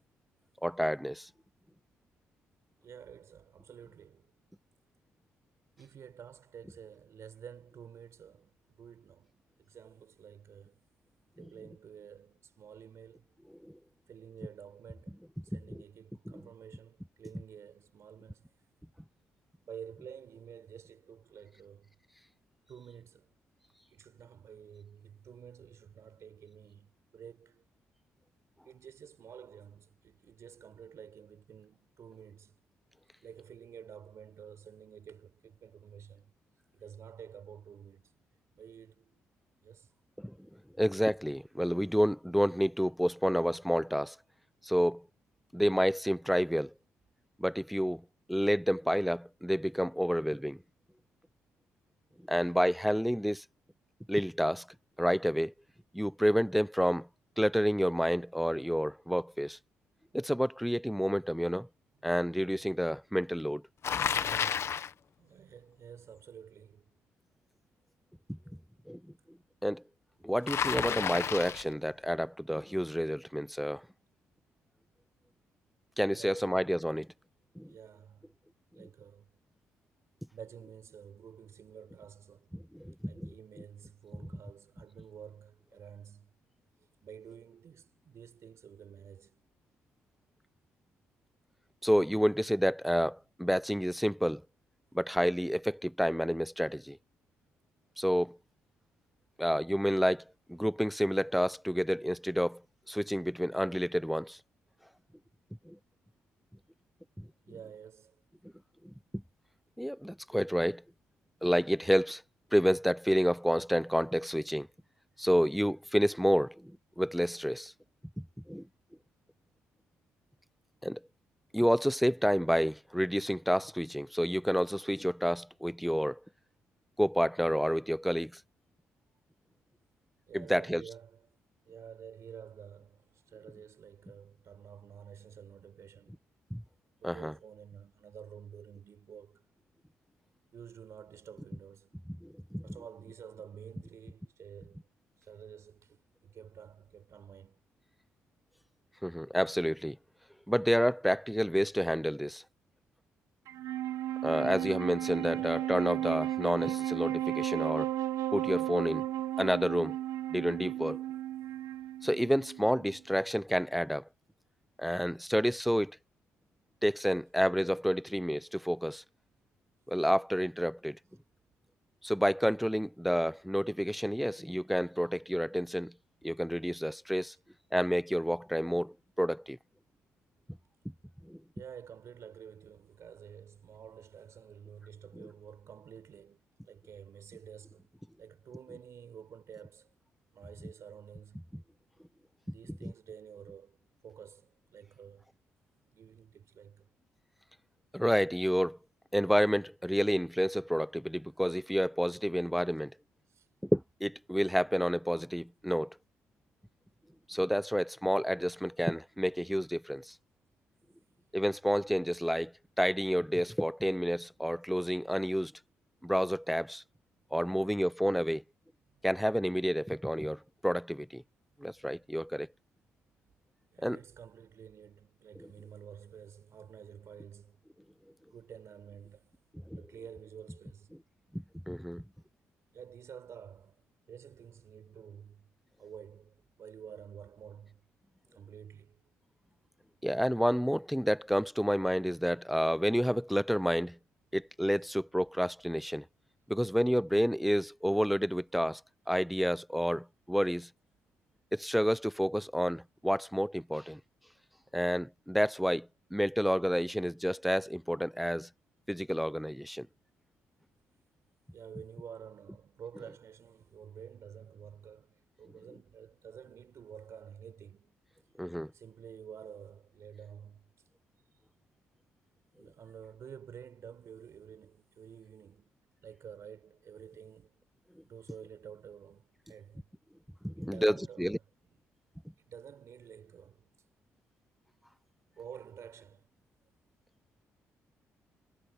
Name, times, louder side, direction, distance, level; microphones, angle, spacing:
voice 1, 0.6-1.3 15.5-15.8 40.2-40.4 40.8-44.2 44.6-45.0 45.5-46.7 47.4-48.0 48.3-50.6 52.3-53.4 54.1-54.7 55.0-55.5 55.9-57.1 57.4-59.6 60.1-61.7 62.0-63.6 68.9-69.0 69.6-69.8 70.2-73.9 76.0-77.1 77.6-77.7 82.7-83.3 91.8-94.4 94.9-97.0 98.0-98.4 99.4-102.6 102.9-104.4 105.7-105.8 107.2-107.3 109.8-110.8 111.4-112.2 112.5-114.7 115.2-116.7 117.0-117.7 118.2-118.6 120.8-121.0 121.5-126.2 127.0-128.3 130.3-130.8 136.5-136.6 137.0-137.3 142.2-142.6 149.0-150.0 150.5-152.4 154.2-157.9 158.3-159.0 159.4-160.0 160.3-161.0 162.0-164.0 164.8-166.0 166.8-169.0 169.9-171.0 172.0-175.9 176.2-177.3 177.7-179.6 181.3-181.4 192.8-192.9 197.9-198.8 199.1-202.9 203.7-205.9 207.3-210.1 211.3-215.5 216.0-216.8 217.3-218.4 219.0-221.2 221.6-222.5 223.8-224.0 225.4-225.5 231.3-232.0 240.0-244.0 244.3-246.0 246.5-248.8 249.1-250.7 251.5-254.0 254.7-258.5 258.9-259.9 268.4-268.7 280.4-281.4, equal, ahead, 0.7 m, -29 dB
voice 2, 2.8-4.4 5.8-10.8 11.4-13.3 14.1-18.7 19.6-21.9 22.7-23.3 23.9-27.6 28.6-32.6 33.0-36.3 36.8-38.1 38.5-39.2 39.6-39.9 62.0-62.1 65.2-66.9 76.1-76.7 77.6-78.3 78.7-79.3 80.3-82.5 83.0-86.3 86.8-89.4 107.5-108.2 130.3-131.4 131.6-136.2 137.0-139.4 140.5-141.9 142.6-144.9 145.2-147.6 153.5-153.7 177.3-177.4 181.5-187.9 188.2-189.9 190.3-191.4 192.4-193.8 194.0-195.3 195.9-196.9 203.2-203.5 223.7-227.6 228.3-229.3 229.7-231.0 232.7-233.8 234.1-235.5 235.8-237.8 238.3-239.0 244.8-244.9 261.5-267.9 268.2-268.3 268.7-270.9 271.3-271.5 272.6-275.7 276.0-277.5 278.0-279.9 280.6-281.3 282.4-283.9 285.4-286.3, right 8 dB, 60° right, 6.8 m, -50 dB
Bicycle, 63.8-64.9 70.5-71.7, left 7 dB, 55° left, 1.1 m, -31 dB
Wind instrument woodwind instrument, 153.5-163.0, right 14 dB, 85° right, 1.1 m, -34 dB
cardioid pair, 80°, 5 cm